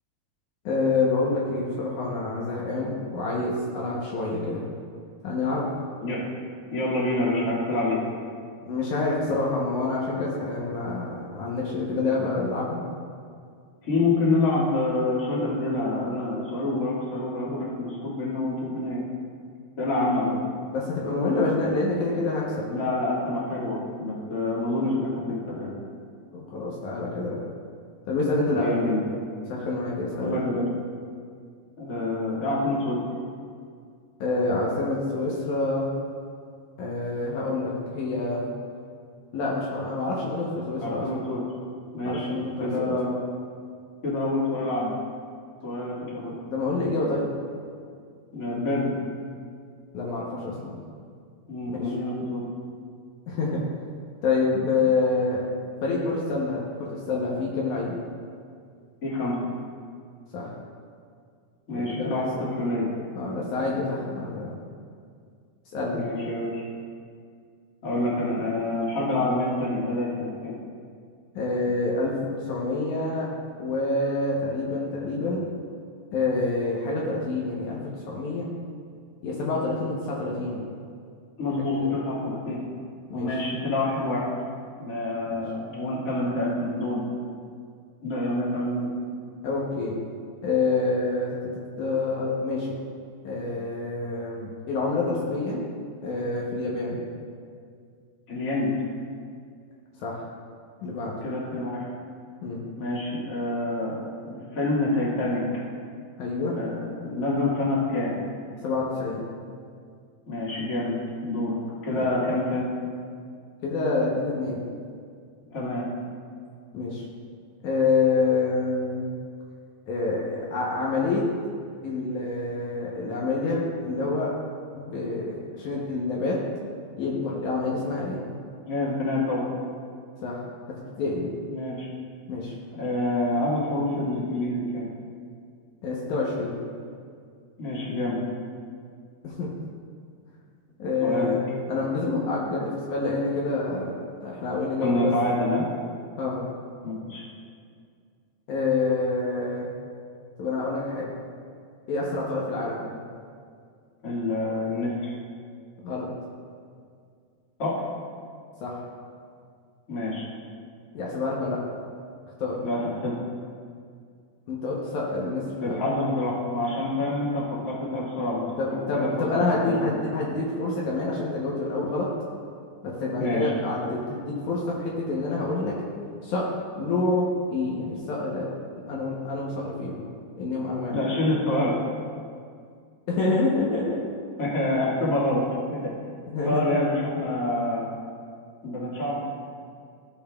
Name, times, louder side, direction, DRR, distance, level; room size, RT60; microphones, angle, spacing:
voice 1, 0.7-4.6 5.2-5.7 8.6-12.8 20.7-22.7 26.3-27.4 28.1-28.7 29.5-30.4 34.2-35.9 36.8-38.4 39.3-41.1 42.0-43.0 46.5-47.3 49.9-50.8 51.7-51.8 53.3-53.6 54.2-55.4 55.8-58.0 60.3-60.5 61.7-62.2 63.1-64.6 65.7-66.0 71.4-73.3 73.6-75.5 76.1-77.8 78.1-78.5 79.2-80.6 81.7-81.9 83.1-83.3 85.3-85.4 89.4-89.9 90.4-91.4 91.8-92.7 93.2-95.6 96.0-97.0 100.0-100.2 100.8-101.1 102.4-102.6 106.2-106.5 108.6-109.2 113.6-114.6 116.7-117.0 117.6-119.1 119.9-121.2 121.8-124.3 124.7-126.4 127.0-128.2 130.2-130.4 131.0-131.3 132.3-132.5 135.8-136.5 139.2-139.5 140.8-141.4 141.7-145.1 146.2-146.4 148.5-149.7 150.4-151.1 151.9-152.9 155.8-156.1 158.6-158.8 160.9-161.6 162.4-162.6 164.5-165.8 168.6-172.1 172.8-175.8 176.2-176.5 176.8-177.3 177.5-178.5 178.9-180.0 180.4-181.0 183.1-184.0 186.3-186.6, left 3 dB, 70° left, -4 dB, 2.3 m, -27 dB
voice 2, 6.7-8.0 13.8-19.0 19.8-20.4 22.7-25.7 28.5-29.0 30.2-30.6 31.8-33.0 40.8-41.4 41.9-42.3 42.6-43.1 44.0-44.9 45.6-46.3 48.3-48.9 51.5-52.4 59.0-59.4 61.7-62.9 65.9-66.6 67.8-70.6 81.4-82.6 83.1-84.3 84.8-87.0 88.0-88.9 98.3-98.7 101.2-101.9 102.8-105.4 106.5-108.1 110.3-111.0 111.2-111.6 111.8-112.7 115.5-115.9 128.6-129.4 131.5-131.9 132.8-134.9 137.6-138.2 141.0-141.3 144.8-145.6 146.8-147.2 154.0-155.1 157.6-157.8 159.9-160.3 162.6-163.2 165.6-169.9 173.2-173.5 180.9-181.7 184.4-185.9 186.5-187.9 188.6-189.2, left 2 dB, 30° left, -7 dB, 1.9 m, -27 dB
15.5 x 5.6 x 2.3 m, 2.2 s
omnidirectional pair, 3.7 m